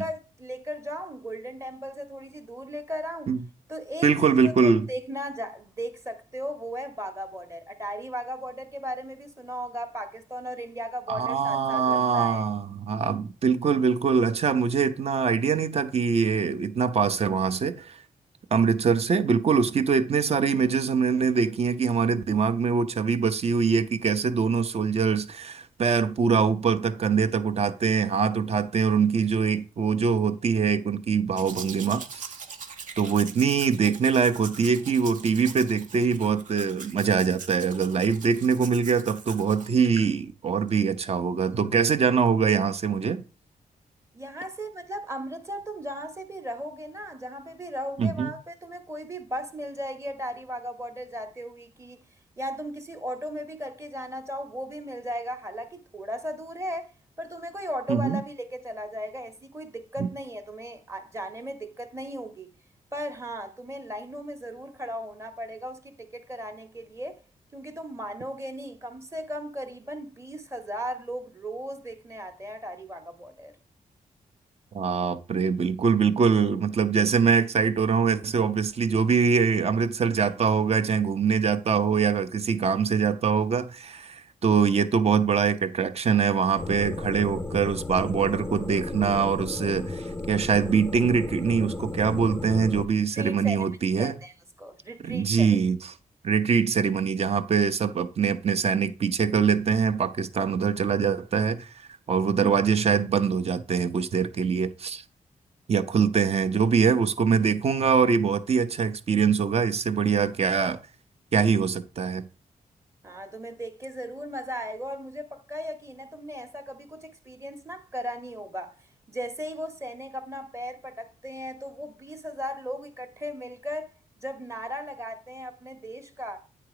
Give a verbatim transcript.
लेकर जाऊं, golden temple से थोड़ी सी दूर लेकर आऊं, तो एक बिल्कुल चीज जो बिल्कुल। तुम देखना जा, देख सकते हो वो है वाघा बॉर्डर। अटारी वाघा बॉर्डर के बारे में भी सुना होगा, पाकिस्तान और इंडिया का बॉर्डर साथ साथ लगता है। हाँ हाँ बिल्कुल बिल्कुल। अच्छा, मुझे इतना आइडिया नहीं था कि ये इतना पास है वहां से, अमृतसर से। बिल्कुल, उसकी तो इतने सारी इमेजेस हमने देखी हैं कि हमारे दिमाग में वो छवि बसी हुई है कि कैसे दोनों सोल्जर्स पैर पूरा ऊपर तक, कंधे तक उठाते हैं, हाथ उठाते हैं, और उनकी जो एक वो जो होती है एक उनकी भाव भंगिमा, तो वो इतनी देखने लायक होती है कि वो टीवी पे देखते ही बहुत अ, मजा आ जाता है। अगर लाइव देखने को मिल गया तब तो बहुत ही और भी अच्छा होगा। तो कैसे जाना होगा यहाँ से मुझे? यहाँ से मतलब अमृतसर तुम जहाँ से भी रहोगे ना, जहाँ पे भी रहोगे हम्म। वहां पे तुम्हें कोई भी बस मिल जाएगी अटारी वाघा बॉर्डर जाते हुए की, या तुम किसी ऑटो में भी करके जाना चाहो वो भी मिल जाएगा। हालांकि थोड़ा सा दूर है, पर तुम्हें कोई ऑटो वाला हम्म। भी लेके चला जाएगा, ऐसी कोई दिक्कत नहीं है, तुम्हें आ- जाने में दिक्कत नहीं होगी। पर हाँ, तुम्हें लाइनों में ज़रूर खड़ा होना पड़ेगा उसकी टिकट कराने के लिए, क्योंकि तुम मानोगे नहीं, कम से कम करीबन बीस हजार लोग रोज देखने आते हैं अटारी वाघा बॉर्डर। बाप रे, बिल्कुल बिल्कुल। मतलब जैसे मैं एक्साइट हो रहा हूँ, ऐसे ऑब्वियसली जो भी अमृतसर जाता होगा, चाहे घूमने जाता हो या किसी काम से जाता होगा, तो ये तो बहुत बड़ा एक अट्रैक्शन है वहां पे खड़े होकर उस बॉर्डर को देखना। और उस क्या, शायद बीटिंग रिट्रीट, नहीं उसको क्या बोलते हैं, जो भी रिट्रीट सेरेमनी सेरेमनी होती है। कहते हैं उसको, रिट्रीट जी, सेरेमनी। रिट्रीट सेरेमनी, जहाँ पे सब अपने अपने सैनिक पीछे कर लेते हैं, पाकिस्तान उधर चला जाता है, और वो दरवाजे शायद बंद हो जाते हैं कुछ देर के लिए, या खुलते हैं, जो भी है उसको मैं देखूंगा। और ये बहुत ही अच्छा एक्सपीरियंस होगा, इससे बढ़िया क्या क्या ही हो सकता है। हाँ, तुम्हें देख के जरूर मजा आएगा, और मुझे पक्का यकीन है तुमने ऐसा कभी कुछ एक्सपीरियंस ना करा नहीं होगा। जैसे ही वो सैनिक अपना पैर पटकते हैं, तो वो बीस हजार लोग इकट्ठे मिलकर जब नारा लगाते हैं अपने देश का,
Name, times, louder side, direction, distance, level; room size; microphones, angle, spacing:
voice 1, 0.0-3.3 3.7-12.5 44.1-52.0 52.4-62.5 62.9-67.2 67.5-73.6 93.2-93.6 94.0-95.5 113.0-126.5, equal, 20° right, 0.9 m, -36 dB
voice 2, 4.0-4.9 11.1-18.0 18.5-32.3 33.0-43.2 48.0-48.3 57.9-58.2 60.0-60.1 74.7-94.1 95.0-95.8 96.2-101.7 102.1-105.0 105.7-110.8 111.3-112.3, right 6 dB, 45° right, 0.7 m, -23 dB
Domestic sounds home sounds, 31.4-40.1 40.7-40.8, right 6 dB, 65° right, 0.9 m, -42 dB
sound 1, 86.6-92.9, left 2 dB, 15° left, 0.5 m, -34 dB
9.3 x 3.8 x 4.8 m
wide cardioid pair, 125°, 14 cm